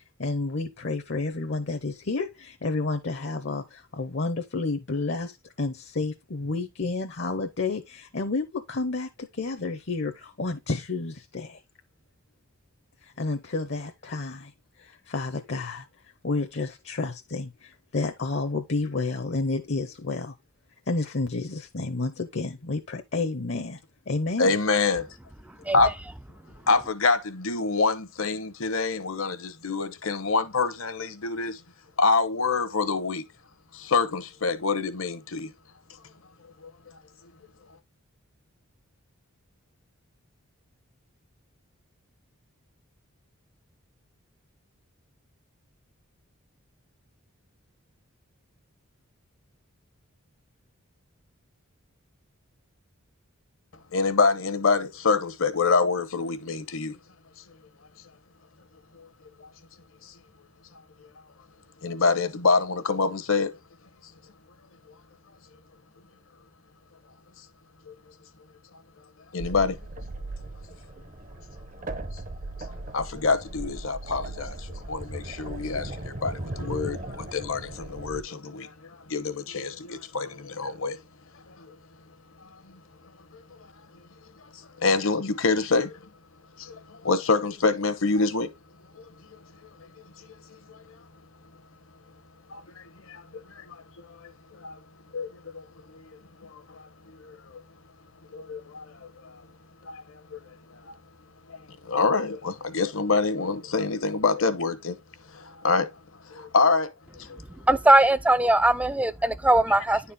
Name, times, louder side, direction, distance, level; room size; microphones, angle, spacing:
voice 1, 0.2-11.6 13.0-14.5 14.8-15.9 16.2-20.3 20.9-23.8 24.1-24.5, left 3 dB, 50° left, 0.7 m, -30 dB
voice 2, 24.4-25.1 25.7-25.9 26.7-31.6 32.0-33.2 33.7-35.5 36.6-36.7 53.9-57.0 58.9-59.1 60.0-60.1 61.0-61.1 61.8-63.5 67.9-68.0 69.3-69.8 72.9-81.0 81.5-81.8 82.4-82.5 83.3-83.6 84.4-86.1 86.6-88.5 89.0-89.4 89.8-89.9 90.2-91.0 92.5-94.8 95.1-96.0 96.4-96.8 97.2-97.6 98.3-99.4 99.8-100.4 100.8-100.9 101.5-105.0 105.3-105.9 106.2-107.4, left 4 dB, 70° left, 1.0 m, -26 dB
sound 1, 69.4-78.2, right 2 dB, 35° right, 0.7 m, -38 dB
voice 3, 107.7-110.0, right 1 dB, 5° right, 0.3 m, -20 dB
10.0 x 4.3 x 3.6 m
head